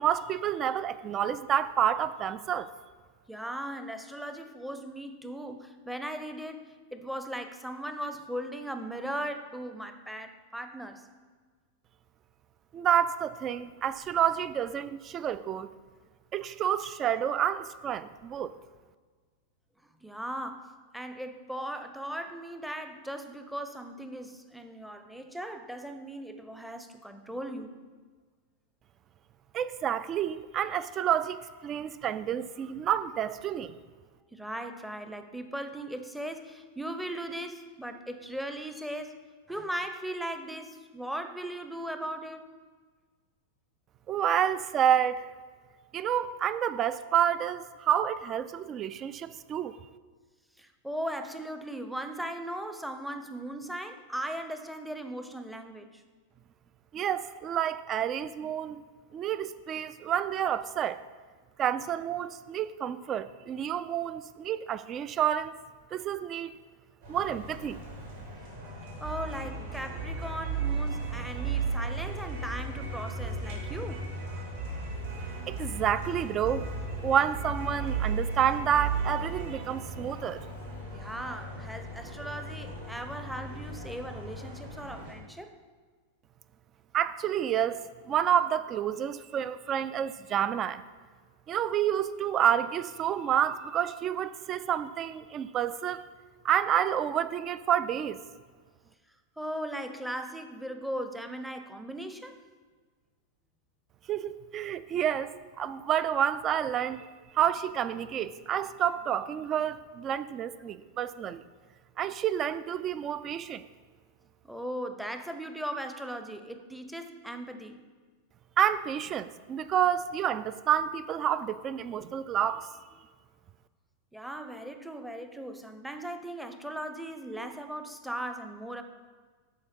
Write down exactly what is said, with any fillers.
Most people never acknowledge that part of themselves. Yeah, and astrology forced me too. When I read it, it was like someone was holding a mirror to my pet partners. That's the thing. Astrology doesn't sugarcoat. It shows shadow and strength both. Yeah, and it po- taught me that just because something is in your nature doesn't mean it has to control you. Exactly. And astrology explains tendency, not destiny. Right, right. Like people think it says you will do this, but it really says you might feel like this. What will you do about it? Well said. You know, and the best part is how it helps with relationships too. Oh, absolutely. Once I know someone's moon sign, I understand their emotional language. Yes, like Aries moon need space when they are upset. Cancer moons need comfort. Leo moons need reassurance. Pisces need more empathy. Oh, like Capricorn moons and need silence and time to process, like you. Exactly, bro. Once someone understands that, everything becomes smoother. Yeah, has astrology ever helped you save a relationships or a friendship? Actually, yes. One of the closest fr- friend is Gemini. You know, we used to argue so much because she would say something impulsive and I'll overthink it for days. Oh, like classic Virgo Gemini combination? Yes, but once I learned how she communicates, I stopped talking her bluntly personally, and she learned to be more patient. Oh, that's the beauty of astrology. It teaches empathy. And patience because you understand people have different emotional clocks. Yeah, very true, very true. Sometimes I think astrology is less about stars and more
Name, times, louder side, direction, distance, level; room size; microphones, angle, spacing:
voice 1, 0.0-2.7 12.7-15.7 16.3-18.5 29.5-33.8 44.1-45.3 45.9-49.7 56.9-58.8 59.1-61.0 61.6-65.5 65.9-66.5 67.1-67.8 75.5-76.7 77.0-80.4 86.9-90.8 91.5-96.1 96.4-98.2 104.1-105.3 105.6-107.1 107.3-111.4 112.0-113.6 118.6-122.7, right 9 dB, 30° right, 0.4 m, -29 dB
voice 2, 3.3-6.7 6.9-11.1 20.0-27.8 34.3-39.2 39.5-42.5 50.6-56.0 69.0-74.1 80.9-85.6 99.4-102.4 114.4-117.9 124.1-128.8, right 1 dB, 5° right, 0.7 m, -38 dB
sound 1, 67.0-85.1, right 3 dB, 60° right, 2.8 m, -35 dB
12.5 x 4.9 x 4.3 m
figure-of-eight pair, 90°, 0 cm